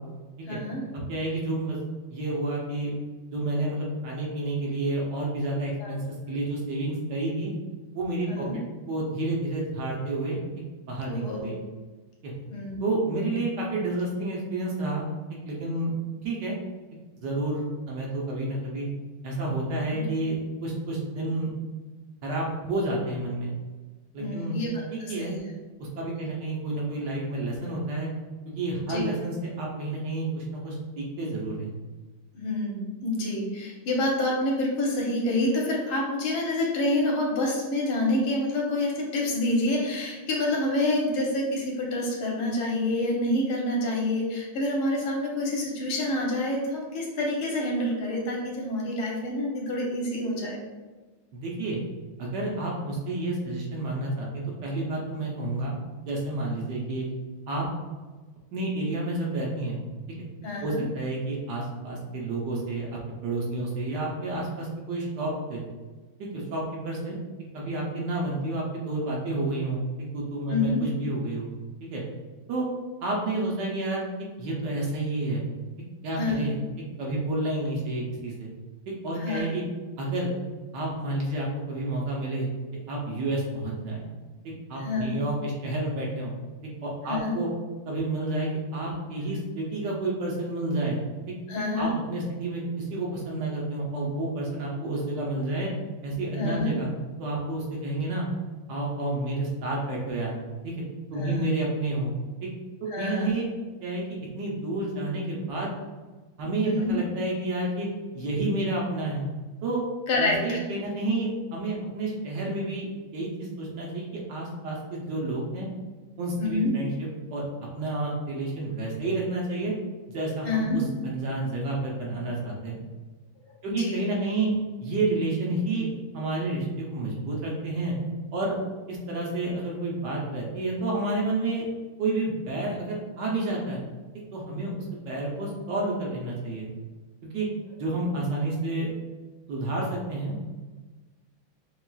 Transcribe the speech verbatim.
अब ठीक है, हाँ, हाँ। अब क्या है कि जो बस ये हुआ कि जो मैंने मतलब खाने-पीने के लिए और भी ज़्यादा हाँ, एक्सपेंसेस के लिए जो सेविंग्स करी थी, वो मेरी हाँ। पॉकेट को धीरे-धीरे झाड़ते हुए एक बाहर निकल ओह! गई। ठीक है, हुँ, तो मेरे लिए काफ़ी डिसगस्टिंग एक्सपीरियंस रहा, एक लेकिन ठीक है, एक ज़रूर समय तो कभी न कभी ऐसा होता है हुँ, कि कुछ-कुछ दिन खराब हो जाते हैं मन में। हुँ, लेकिन ये बात ठीक तो ही है, सही है। उसका भी कहीं न कहीं कोई न कोई लाइफ़ में लेसन होता है, क्योंकि हर जी। लेसन से आप कहीं न कहीं कुछ न कुछ सीखते ज़रूर हैं। हुँ, जी। ये बात तो आपने बिल्कुल सही कही। तो फिर आप मुझे ना जैसे ट्रेन और बस में जाने के मतलब कोई ऐसे टिप्स दीजिए कि मतलब हमें जैसे किसी पे ट्रस्ट करना चाहिए या नहीं करना चाहिए? अगर हमारे सामने कोई ऐसी सिचुएशन आ जाए तो हम किस तरीके से हैंडल करें ताकि जो हमारी लाइफ़ है ना कि थोड़ी ईज़ी हो जाए? देखिए, अगर आप मुझसे ये सजेशन माँगना चाहती हैं, तो पहली बात तो मैं कहूँगा, जैसे मान लीजिए कि आप अपने एरिया में जब रहती हैं, ठीक है? हाँ, हो हाँ। सकता है कि आस-पास के लोगों से, आपके पड़ोसियों से या आपके आस-पास की कोई शॉप से, ठीक है? शॉपकीपर से ठीक कभी आपकी ना बनती हो, आपकी दो बातें हो गई हों, ठीक तू-तू, मैं-मैं हुँ, कुछ भी हो गई हो, ठीक है? तो आपने सोचा कि यार ठीक ये तो ऐसा ही है, ठीक क्या हाँ, करें? ठीक कभी बोलना ही नहीं चाहिए किसी से, ठीक? और क्या है हाँ। कि अगर आप मान लीजिए आपको कभी मौका मिले कि आप यूएस पहुँच जाएँ, ठीक? आप हाँ, न्यूयॉर्क के शहर में बैठे हों, ठीक? और हाँ, आपको कभी मिल जाए कि आपकी ही सिटी का कोई पर्सन मिल जाए, ठीक? हाँ, हाँ, आप अपने सिटी में किसी को पसंद ना करते हों और वो पर्सन आपको उस जगह मिल जाए, ऐसी अनजान हाँ, जगह, तो आप तो उससे कहेंगे ना, "आओ, आओ मेरे साथ बैठो यार, ठीक है? तुम ही हाँ, मेरे अपने हो।" ठीक? तो कहीं न हाँ। कहीं क्या है कि इतनी दूर जाने के बाद हमें ये पता हुँ, लगता है कि यार कि यही मेरा अपना है। तो वैसे करेक्ट। ही कहीं न कहीं हमें अपने शहर में भी यही चीज़ सोचना चाहिए कि आस-पास के जो लोग हैं, उनसे भी हुँ, फ्रेंडशिप और अपना रिलेशन वैसा ही रखना चाहिए, जैसा हम हाँ, उस अनजान जगह पर बनाना चाहते हैं। क्योंकि जी। कहीं न कहीं ये रिलेशन ही हमारे रिश्ते को मजबूत रखते हैं और इस तरह से अगर कोई बात रहती है, तो हमारे मन में कोई भी बैर अगर आ भी जाता है, ठीक? तो हमें उस बैर को सॉल्व कर लेना चाहिए। क्योंकि जो हम आसानी से सुधार सकते हैं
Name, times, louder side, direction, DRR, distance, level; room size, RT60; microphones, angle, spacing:
voice 1, 0.5-0.8 5.8-5.9 8.3-8.6 11.1-11.5 12.5-12.8 19.8-20.0 24.2-25.4 28.9-29.1 32.3-50.6 60.4-60.8 70.5-70.8 76.1-76.5 79.2-79.4 84.8-85.1 87.1-87.3 91.5-91.9 96.4-96.7 101.2-101.4 102.9-103.3 106.6-106.9 110.1-110.6 116.4-116.7 120.4-120.8 123.8-124.0, left 1 dB, 85° left, -2 dB, 1.9 m, -27 dB
voice 2, 1.1-1.8 2.1-2.9 3.3-7.5 7.9-8.5 8.9-10.4 10.9-11.6 12.2-12.3 12.8-15.1 15.4-15.9 16.2-16.6 17.2-18.9 19.2-21.5 22.2-23.5 24.1-24.6 24.9-25.3 26.0-28.1 28.4-31.7 51.3-51.8 52.2-55.7 56.1-57.1 57.5-57.7 58.5-59.8 60.1-60.2 60.6-65.6 66.2-67.2 67.5-71.5 71.8-72.0 72.5-72.7 73.0-74.1 74.4-75.4 76.0-78.5 79.0-79.6 80.0-80.3 80.7-82.5 82.9-84.1 84.4-86.3 86.8-87.5 87.9-91.0 91.3-91.4 91.8-95.7 96.0-96.9 97.2-98.3 98.7-100.4 100.6-100.7 101.1-102.1 102.4-102.5 102.9-103.5 103.8-105.7 106.4-107.9 108.1-109.2 109.6-109.8 110.2-112.9 113.1-115.7 116.2-117.4 117.7-119.7 120.1-122.8 123.6-124.5 124.8-125.9 126.1-128.0 128.3-128.6 128.9-131.7 132.0-133.8 134.1-136.7 137.2-137.5 137.8-138.9 139.5-140.4, right 2 dB, 65° right, -3 dB, 1.3 m, -30 dB
7.0 x 2.4 x 2.3 m, 1.3 s
omnidirectional pair, 2.3 m